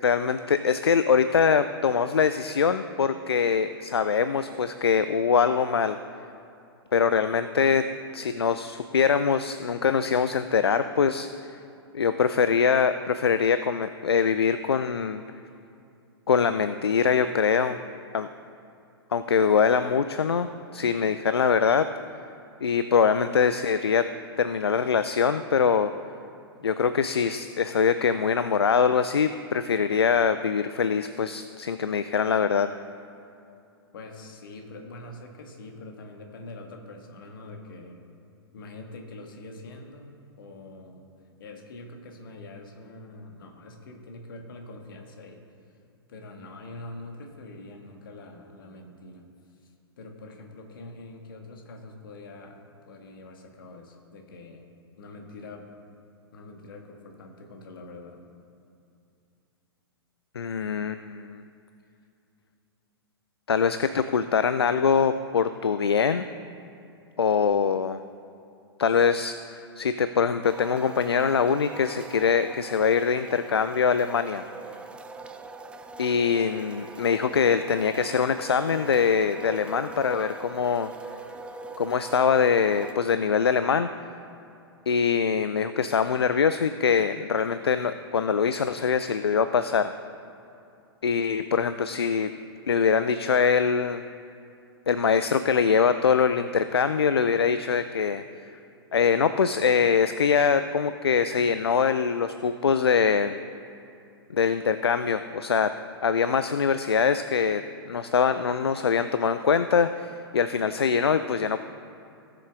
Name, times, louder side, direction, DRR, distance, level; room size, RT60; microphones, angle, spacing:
voice 1, 0.0-6.0 6.9-7.9 8.1-11.3 11.9-15.2 16.3-17.8 18.1-18.3 19.1-21.9 22.6-24.1 24.4-25.9 26.6-32.7 60.4-61.4 63.5-66.2 67.2-68.0 68.8-74.4 76.0-80.9 81.8-83.9 84.9-89.9 91.0-92.3 92.7-94.1 94.9-98.2 98.9-103.4 104.3-105.7 106.0-111.6, left 6 dB, 75° left, 11 dB, 0.4 m, -23 dB
voice 2, 33.9-38.0 38.5-41.0 41.4-45.4 46.1-49.2 49.6-52.6 52.8-54.7 55.0-55.6 56.3-58.2 63.6-63.8, left 2 dB, 55° left, 3 dB, 1.5 m, -44 dB
sound 1, 70.4-82.9, right 3 dB, 10° right, 0.5 m, -41 dB
17.5 x 6.7 x 3.7 m, 2.6 s
figure-of-eight pair, 105°, 13 cm